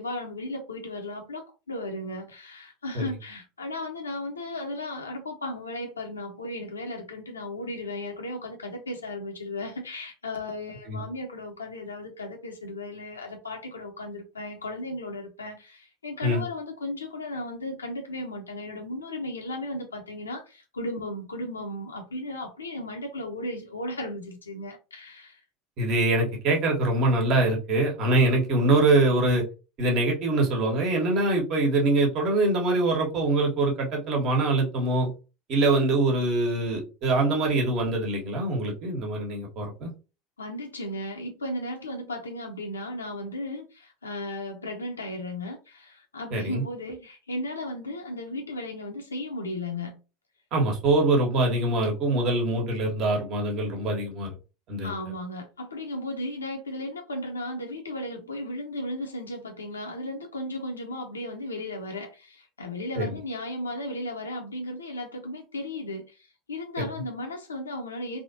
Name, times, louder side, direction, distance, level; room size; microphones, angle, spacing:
voice 1, 0.0-25.4 40.4-50.0 54.8-68.2, left 1 dB, 80° left, 0.6 m, -35 dB
voice 2, 25.8-29.4 29.8-35.1 35.5-39.9 46.3-46.6 50.5-54.3 54.7-54.9 62.9-63.2, right 2 dB, 45° right, 1.3 m, -24 dB
3.4 x 2.6 x 2.7 m
figure-of-eight pair, 75°, 0 cm